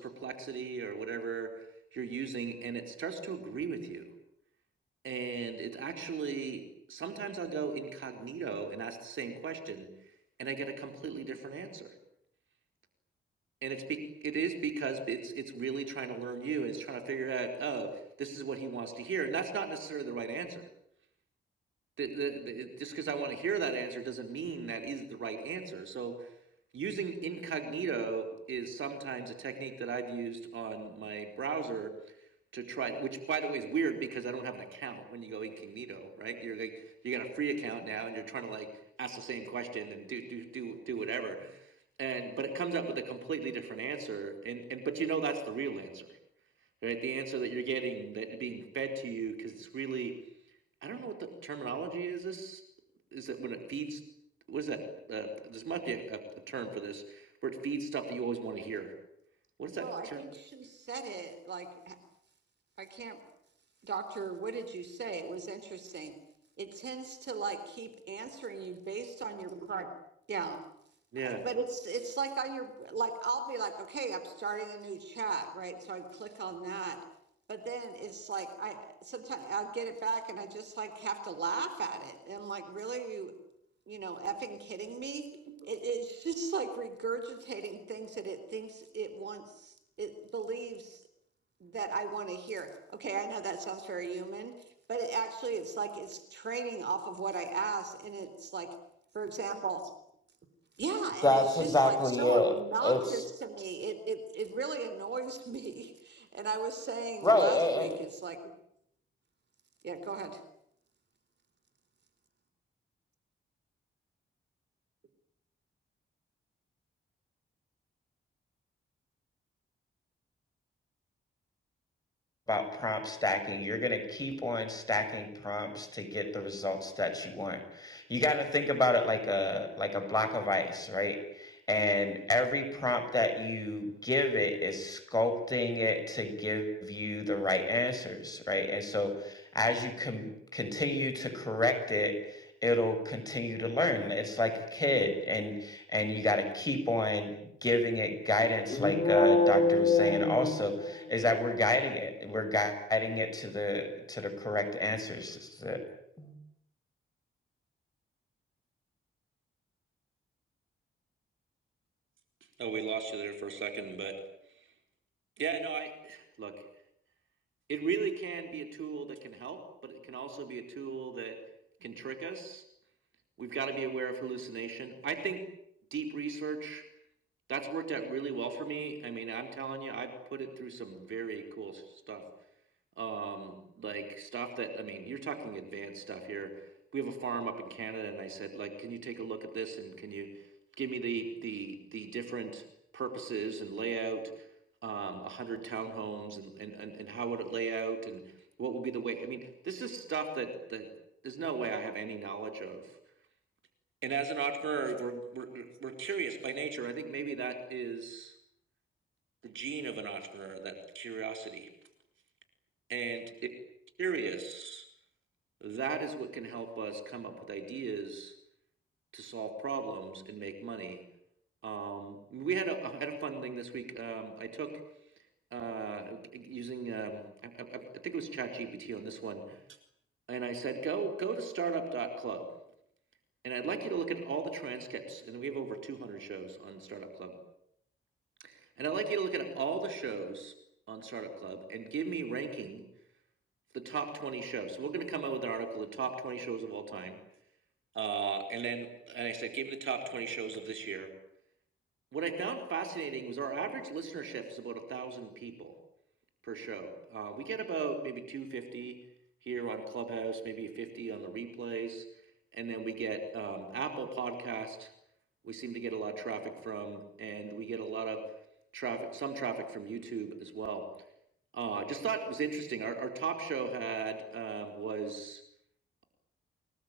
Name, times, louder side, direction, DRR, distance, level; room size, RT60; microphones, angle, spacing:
voice 1, 0.0-1.5 1.9-4.1 5.0-6.6 6.9-9.9 10.4-11.9 13.6-17.9 18.2-20.6 22.0-26.3 26.7-31.9 32.5-38.7 39.0-41.7 42.0-46.1 46.8-50.1 50.8-52.6 53.1-54.0 54.5-54.8 55.1-58.9 59.6-60.2 71.1-71.4 162.6-164.2 165.4-166.5 167.7-171.4 171.8-172.6 173.4-175.4 175.9-176.8 177.5-182.2 183.0-186.5 186.9-190.3 190.8-192.6 192.9-194.5 194.8-198.2 198.6-200.9 201.2-202.9 204.0-208.3 209.4-211.7 212.9-213.2 214.0-214.8 215.6-218.3 219.1-221.0 221.6-224.7 225.5-229.6 230.3-232.4 233.4-237.4 238.4-240.5 240.9-242.8 243.7-247.2 247.9-251.1 252.1-255.7 256.4-259.0 259.5-262.0 262.5-264.9 265.4-268.2 268.7-270.8 271.5-275.4, right 5 dB, 80° right, 6 dB, 4.6 m, -37 dB
voice 2, 59.8-62.0 62.8-63.2 63.8-66.2 66.6-69.9 70.3-70.6 71.2-77.0 77.5-83.3 83.9-91.0 91.6-94.5 94.9-98.7 99.1-99.8 100.8-108.4 109.8-110.4, right 5 dB, 60° right, 11 dB, 3.9 m, -37 dB
voice 3, 101.2-102.5 102.8-103.0 107.2-107.9 122.5-147.3 147.6-155.8 156.2-156.3, left 1 dB, 20° left, 6 dB, 7.0 m, -30 dB
sound 1, 148.7-151.3, left 2 dB, 35° left, 4.4 m, -26 dB
29.5 x 21.0 x 9.1 m, 0.74 s
cardioid pair, 95°, 20 cm